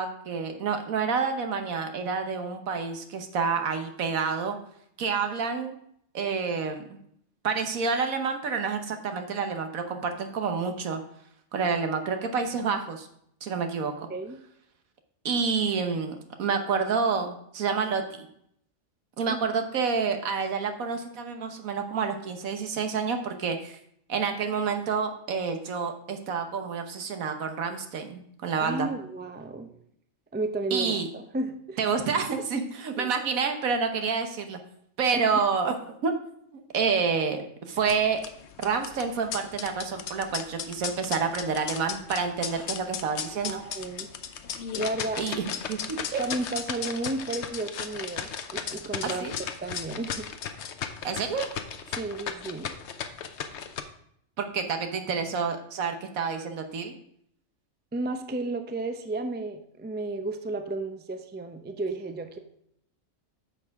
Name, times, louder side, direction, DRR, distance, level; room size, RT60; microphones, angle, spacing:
voice 1, 0.0-4.6 5.0-5.8 6.1-7.0 7.4-11.0 11.5-13.1 13.4-14.1 15.2-18.3 19.2-23.8 24.1-28.9 30.7-31.1 31.8-34.6 35.0-35.8 36.0-36.1 36.7-38.2 38.6-43.6 45.2-46.2 49.2-49.3 51.0-51.5 54.4-57.0, right 5 dB, 85° right, 6 dB, 1.5 m, -28 dB
voice 2, 28.6-29.8 30.3-31.8 33.0-33.1 35.1-35.2 43.3-44.1 44.7-45.2 46.2-49.3 49.6-50.3 51.9-52.7 57.9-62.4, right 2 dB, 15° right, 7 dB, 0.3 m, -33 dB
sound 1, 37.8-53.8, left 7 dB, 60° left, 0.9 m, -36 dB
9.9 x 6.8 x 3.6 m, 0.70 s
omnidirectional pair, 1.4 m